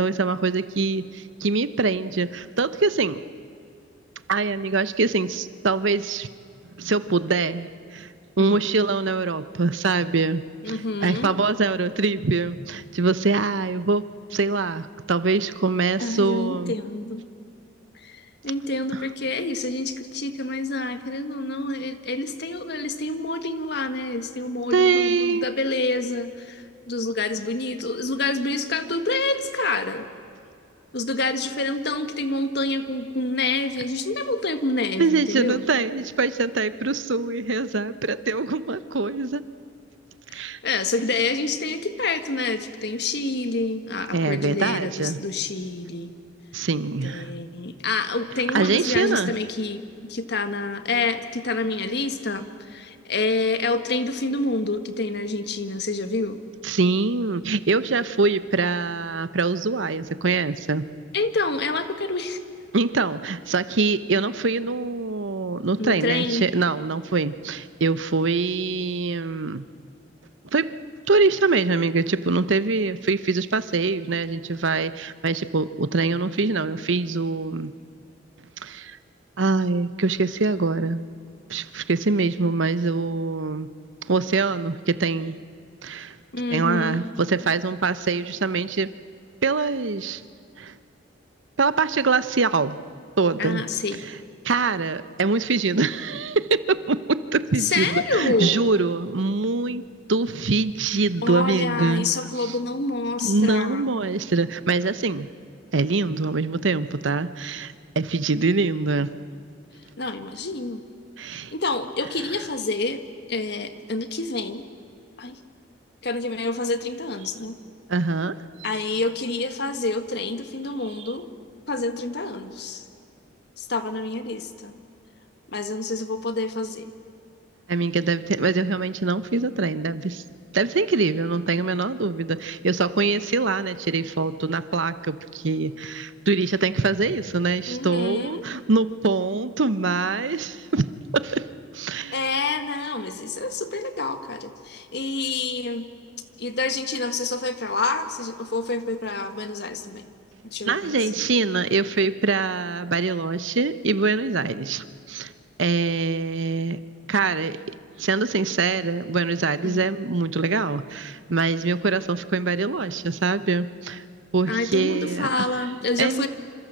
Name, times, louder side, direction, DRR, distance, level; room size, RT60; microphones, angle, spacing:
voice 1, 0.0-3.2 4.3-6.3 6.8-8.1 8.4-16.7 18.9-19.0 24.7-25.4 35.0-39.4 40.3-40.6 44.1-45.2 46.5-47.3 48.5-49.4 56.6-60.9 62.7-69.6 70.5-70.8 71.1-77.7 78.6-79.0 79.4-81.1 81.5-83.7 84.0-85.4 85.8-86.2 86.5-88.9 89.4-90.2 90.6-90.7 91.6-92.8 93.2-93.6 94.4-99.8 100.1-102.1 102.4-102.6 103.2-105.3 105.7-109.1 111.2-111.5 117.9-118.4 127.7-130.2 130.5-140.9 141.1-141.5 141.7-142.2 150.6-155.3 155.6-156.8 157.1-157.6 158.0-164.0 164.3-165.3 166.0-166.3, right 4 dB, 75° right, 14 dB, 0.9 m, -24 dB
voice 2, 10.6-11.4 16.0-17.3 18.0-30.1 30.9-35.6 40.3-46.1 47.0-56.4 61.1-62.4 65.8-66.5 86.3-87.0 93.4-94.0 97.6-98.6 101.2-103.8 110.0-110.8 111.5-113.0 113.3-114.6 115.2-115.4 116.0-117.6 118.6-121.3 121.7-122.8 123.6-124.7 125.5-126.9 137.7-138.4 142.1-145.8 146.4-150.1 150.5-151.0 159.6-159.8 164.5-166.3, left 3 dB, 60° left, 9 dB, 1.6 m, -27 dB
27.0 x 26.5 x 7.6 m, 2.4 s
head